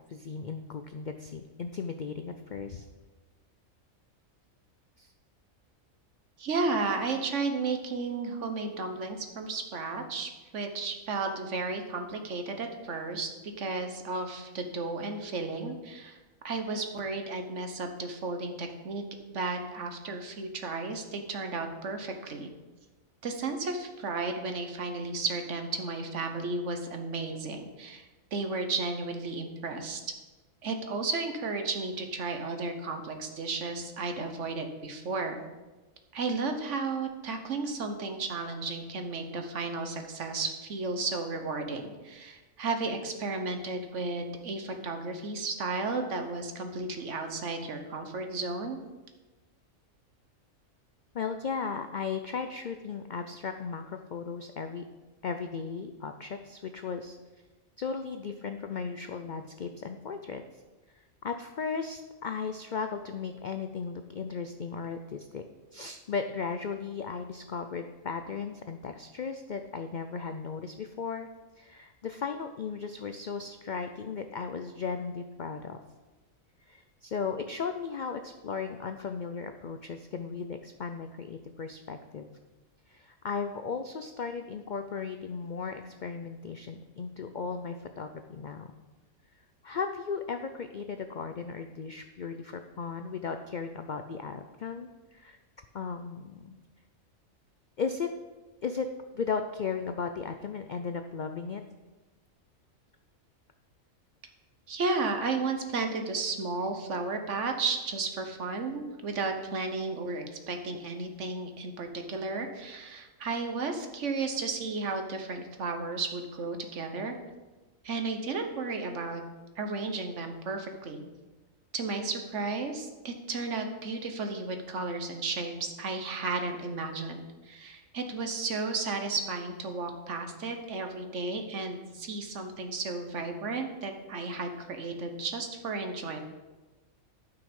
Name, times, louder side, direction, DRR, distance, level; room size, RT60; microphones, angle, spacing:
voice 1, 0.1-2.9 5.0-5.1 51.1-54.8 55.2-57.2 57.8-60.4 60.9-65.5 65.7-71.3 71.6-75.8 76.7-82.3 82.9-88.7 89.6-95.4 95.7-96.5 97.8-98.1 98.6-98.9 99.1-101.6, left 5 dB, 65° left, 7 dB, 0.4 m, -36 dB
voice 2, 6.4-13.3 13.6-16.2 16.4-19.0 19.3-22.5 23.2-28.0 28.3-30.0 30.6-35.4 36.1-48.8 104.7-117.1 117.8-119.2 119.6-121.1 121.7-136.2, right 3 dB, 60° right, 6 dB, 1.3 m, -33 dB
12.0 x 5.8 x 5.3 m, 1.2 s
omnidirectional pair, 1.4 m